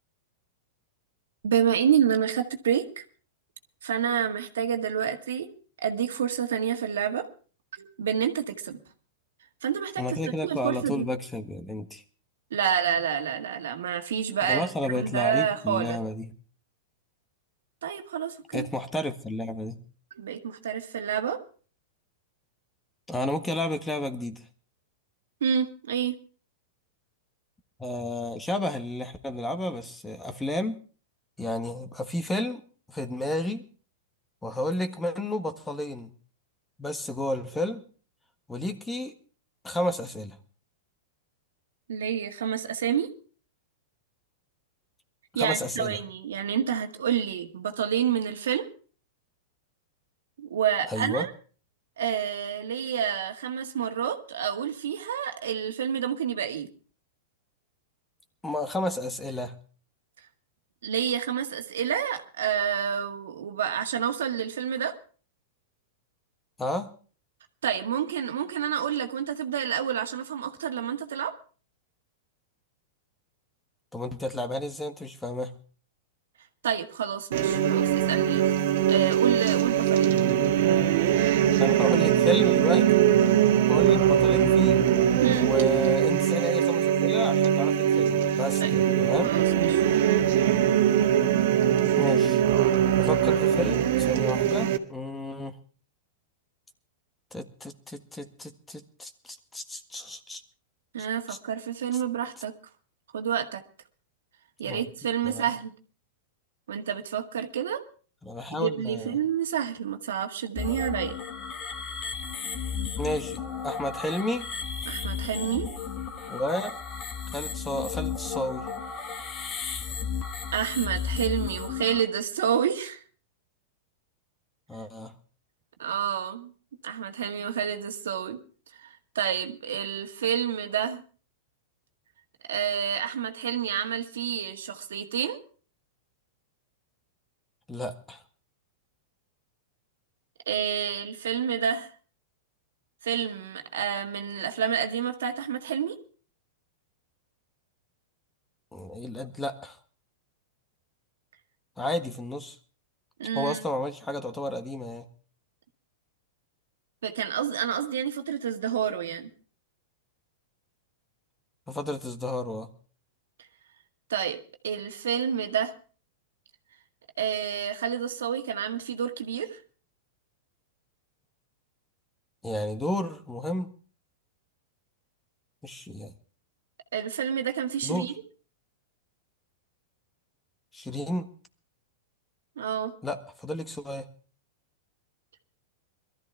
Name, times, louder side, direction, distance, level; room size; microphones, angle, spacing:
voice 1, 1.4-3.0 3.8-5.5 5.8-7.3 7.7-8.8 9.6-10.0 10.4-11.1 12.5-14.7 14.9-16.0 17.8-18.7 20.1-21.4 25.4-26.2 41.9-43.1 45.3-48.7 50.4-51.3 52.0-56.7 60.8-65.0 67.6-71.3 76.6-78.5 78.9-80.2 85.2-85.5 88.6-88.7 89.2-89.8 100.9-102.5 103.1-103.6 104.6-105.7 106.7-107.8 108.5-111.1 114.9-115.7 120.5-123.0 125.8-126.5 126.8-128.4 128.7-131.0 132.5-135.4 140.5-141.9 143.0-146.0 153.2-153.6 157.0-159.3 164.1-164.4 164.6-165.7 167.2-169.6 176.9-178.1 182.6-182.9, right 8 dB, 80° right, 1.8 m, -28 dB
voice 2, 10.0-12.0 14.4-16.3 18.5-19.8 23.1-24.4 27.8-30.8 31.4-32.6 32.9-33.6 34.4-36.1 36.8-37.8 38.5-39.1 39.6-40.4 45.4-46.0 50.9-51.3 58.4-59.5 66.6-66.9 73.9-75.5 81.1-83.0 83.6-84.8 85.3-89.3 92.0-92.4 93.0-95.6 97.3-100.4 101.3-101.4 104.6-104.8 105.2-105.5 108.2-109.2 113.0-113.4 113.6-114.4 116.3-116.7 117.3-118.7 124.7-125.1 137.7-138.2 148.7-149.8 151.8-152.6 153.3-155.1 161.7-162.7 172.4-173.7 175.6-176.1 177.8-178.1 180.7-181.3 183.0-184.1, left 1 dB, 10° left, 1.6 m, -32 dB
sound 1, 77.3-94.8, right 10 dB, 65° right, 1.7 m, -22 dB
sound 2, 110.6-122.0, left 6 dB, 35° left, 2.0 m, -34 dB
22.0 x 13.5 x 3.5 m
hypercardioid pair, 120°, 0 cm